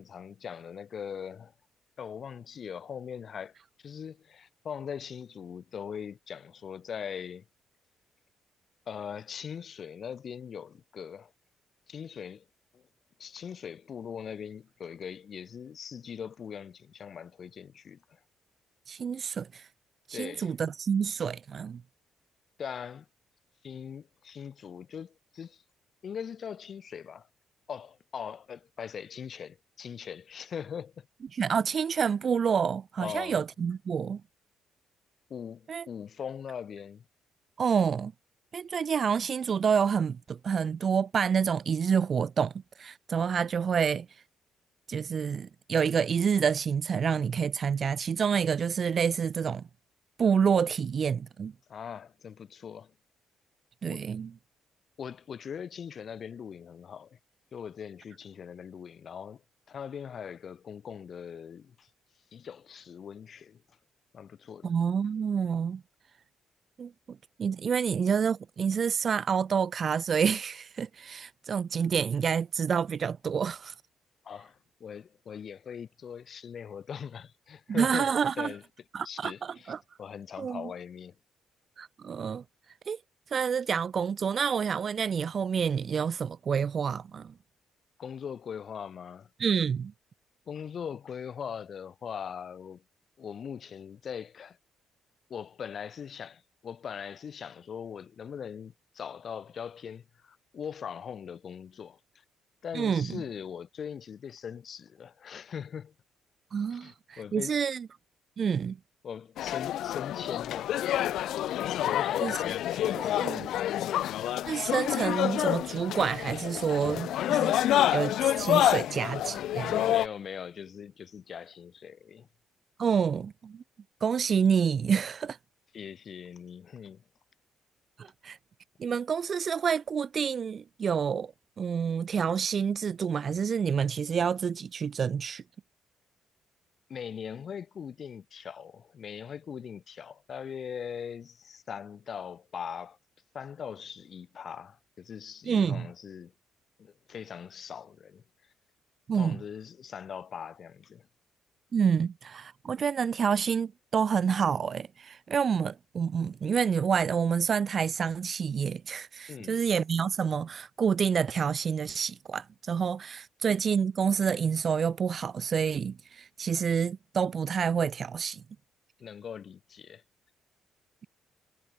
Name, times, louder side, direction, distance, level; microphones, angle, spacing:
voice 1, 0.0-1.5 2.0-7.4 8.9-11.3 11.9-12.4 12.7-12.8 13.2-18.2 20.1-20.5 22.6-23.1 23.6-25.6 26.0-27.3 27.7-31.1 33.0-33.4 35.3-37.0 51.7-52.9 53.9-54.1 55.0-57.2 57.5-59.4 59.7-61.9 62.3-63.6 64.1-64.7 74.2-78.6 79.0-79.7 80.0-81.1 88.0-89.3 90.5-92.8 93.2-94.6 95.3-102.2 102.6-105.9 106.7-107.6 109.0-110.8 111.8-114.2 119.9-122.3 125.7-127.0 136.9-143.0 143.3-146.3 146.8-148.2 149.1-151.1 159.3-159.6 169.0-170.0, left 7 dB, 55° left, 6.5 m, -41 dB
voice 2, 18.9-19.7 20.1-21.8 31.3-34.2 35.7-35.9 37.6-38.1 38.5-42.5 42.8-44.1 44.9-49.6 50.2-51.5 53.8-54.3 64.6-65.8 66.8-66.9 67.4-73.7 77.7-78.5 78.9-79.8 80.4-80.7 81.8-82.4 82.9-83.0 83.3-87.3 89.4-89.9 102.7-103.2 106.5-107.9 108.4-108.8 112.2-112.4 112.9-113.0 113.2-113.4 114.5-117.5 117.9-119.9 122.8-123.6 124.0-125.4 128.0-128.4 128.8-135.4 145.5-145.9 149.1-149.4 151.7-168.4, right 7 dB, 50° right, 3.4 m, -28 dB
sound 1, 109.4-120.1, left 12 dB, 80° left, 2.0 m, -28 dB
cardioid pair, 90°, 0 cm